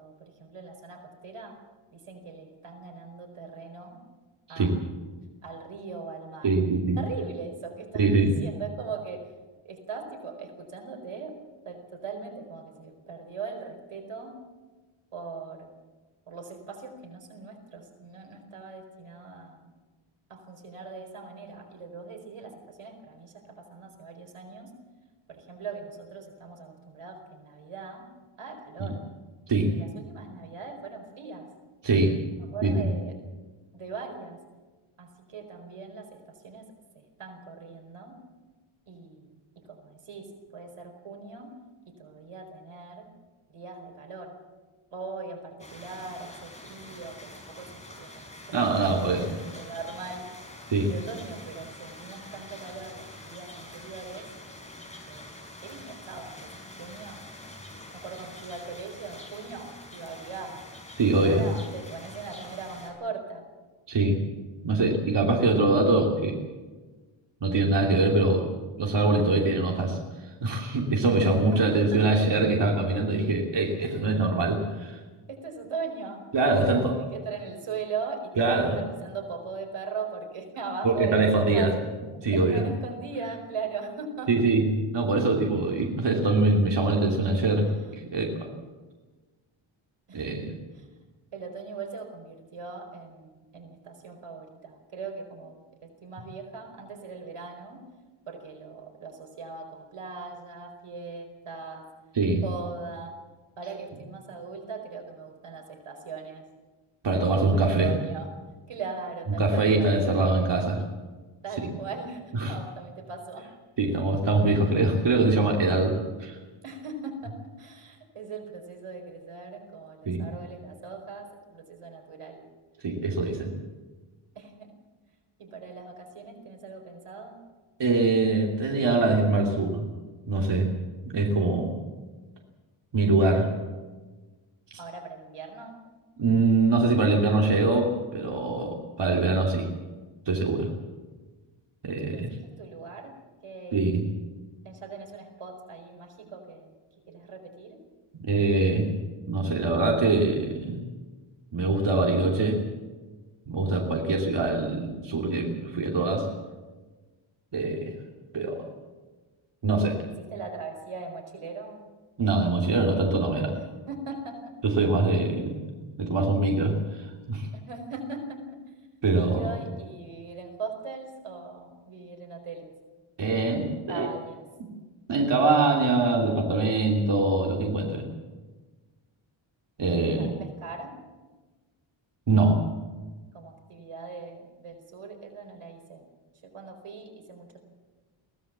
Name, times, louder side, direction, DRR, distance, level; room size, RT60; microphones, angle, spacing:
voice 1, 0.0-1.6 1.9-4.0 4.5-5.0 5.4-6.6 7.0-9.3 9.6-11.4 11.6-14.4 15.1-15.7 16.3-19.6 20.3-24.7 25.3-28.1 28.4-29.0 29.7-31.5 32.4-33.3 33.7-34.5 35.0-36.7 36.9-38.2 38.9-41.6 41.9-43.1 43.5-44.4 44.9-48.8 49.4-50.3 50.8-54.3 55.1-55.3 55.6-57.2 57.9-60.6 61.2-63.5 71.2-72.2 73.8-74.1 75.3-81.7 82.3-84.4 90.1-90.4 90.7-90.9 91.3-97.8 98.3-101.9 102.4-103.2 103.6-106.4 107.3-108.3 108.7-110.6 111.4-113.5 116.6-122.5 124.3-124.7 125.4-127.4 134.8-135.8 142.0-143.2 143.4-143.8 144.6-146.7 147.1-147.8 160.2-161.8 163.5-164.6 167.5-168.5 169.1-172.7 173.9-174.4 180.2-181.0 183.3-186.1 186.4-187.6, right 4 dB, 90° right, 4 dB, 4.7 m, -40 dB
voice 2, 6.4-7.0 8.0-8.3 28.8-28.9 29.5-29.8 31.8-32.2 32.6-32.9 48.5-49.4 50.7-50.9 61.0-61.4 63.9-64.2 64.6-66.4 67.4-68.5 68.8-70.0 70.4-75.0 76.3-76.9 78.4-78.8 80.8-81.7 82.2-82.6 84.3-88.5 90.1-90.5 102.1-102.4 107.0-107.9 109.4-110.8 112.4-112.5 113.8-116.4 120.1-120.3 122.8-123.5 127.8-129.9 130.3-130.7 131.0-131.7 132.9-133.5 136.2-139.7 140.3-140.7 141.8-142.3 143.7-144.0 148.1-148.9 149.3-150.8 151.5-152.6 153.5-156.3 157.5-157.9 158.3-158.6 159.6-160.0 162.2-163.5 164.6-165.6 166.0-167.5 169.0-169.4 173.2-174.1 175.1-178.1 179.8-180.3 182.3-182.6, right 3 dB, 55° right, 0 dB, 3.0 m, -23 dB
sound 1, 45.6-62.9, left 1 dB, 15° left, 4.8 m, -46 dB
23.0 x 17.0 x 7.4 m, 1.3 s
wide cardioid pair, 155°, 49 cm